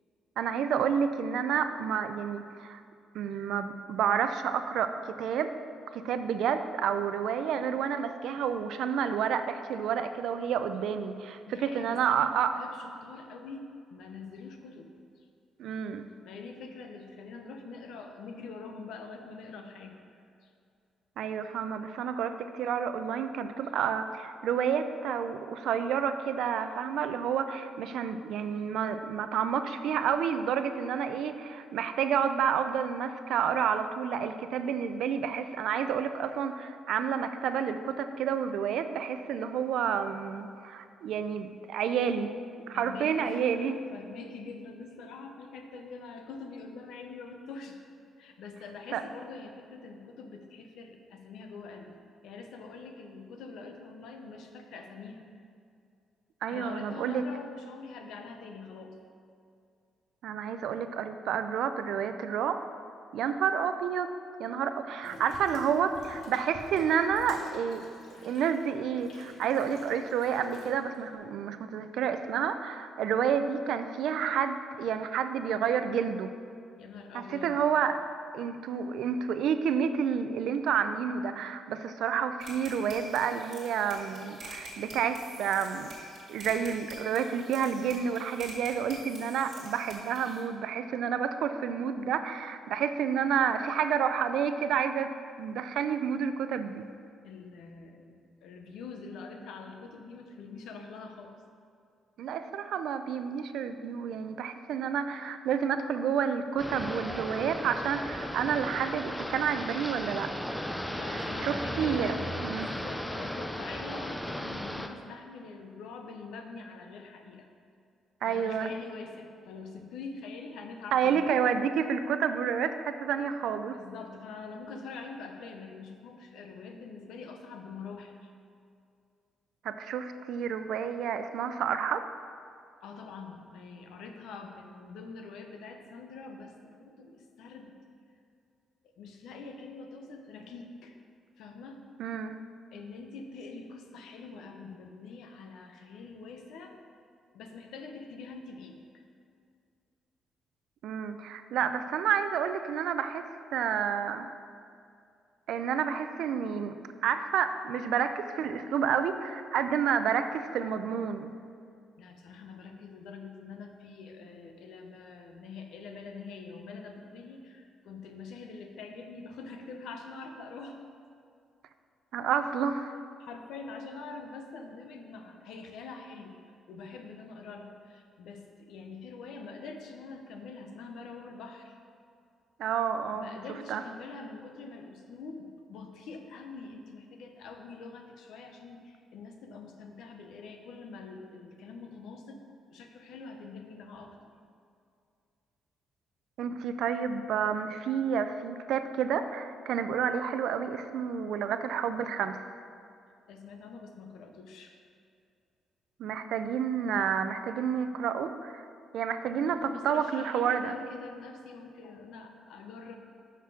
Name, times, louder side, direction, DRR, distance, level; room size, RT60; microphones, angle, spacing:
voice 1, 0.4-2.8 3.1-5.5 5.9-12.5 15.6-16.1 21.2-42.3 42.7-43.7 48.9-49.0 56.4-57.2 60.2-62.6 63.1-64.1 64.4-67.8 68.2-76.3 77.1-78.0 78.3-85.9 86.3-95.1 95.4-96.9 102.2-110.6 111.1-112.1 112.4-112.7 118.2-118.7 120.9-123.8 129.6-132.0 142.0-142.4 150.8-154.3 155.5-156.7 157.0-161.3 172.1-173.0 182.6-183.3 183.7-183.8 196.4-202.5 206.0-208.6 208.9-209.6 209.8-210.7, right 7 dB, 70° right, 10 dB, 0.4 m, -30 dB
voice 2, 11.4-14.9 16.3-20.0 20.4-20.5 42.7-47.8 48.2-52.0 52.2-55.2 56.5-59.0 76.8-77.6 97.2-101.4 102.2-102.3 110.9-117.5 118.2-121.4 123.7-128.3 132.8-137.8 138.8-140.9 141.4-141.8 142.7-146.8 147.3-149.0 162.0-170.8 173.2-176.4 176.7-181.8 183.1-194.3 203.3-204.8 209.4-213.0, left 4 dB, 90° left, 5 dB, 0.8 m, -45 dB
Water tap faucet / Sink (filling or washing), 65.0-71.1, left 1 dB, 60° left, 1.4 m, -46 dB
sound 1, 82.4-90.4, right 2 dB, 40° right, 2.0 m, -46 dB
sound 2, 106.6-114.9, equal, 5° left, 0.4 m, -36 dB
5.9 x 5.7 x 6.2 m, 2.4 s
cardioid pair, 175°, 0 cm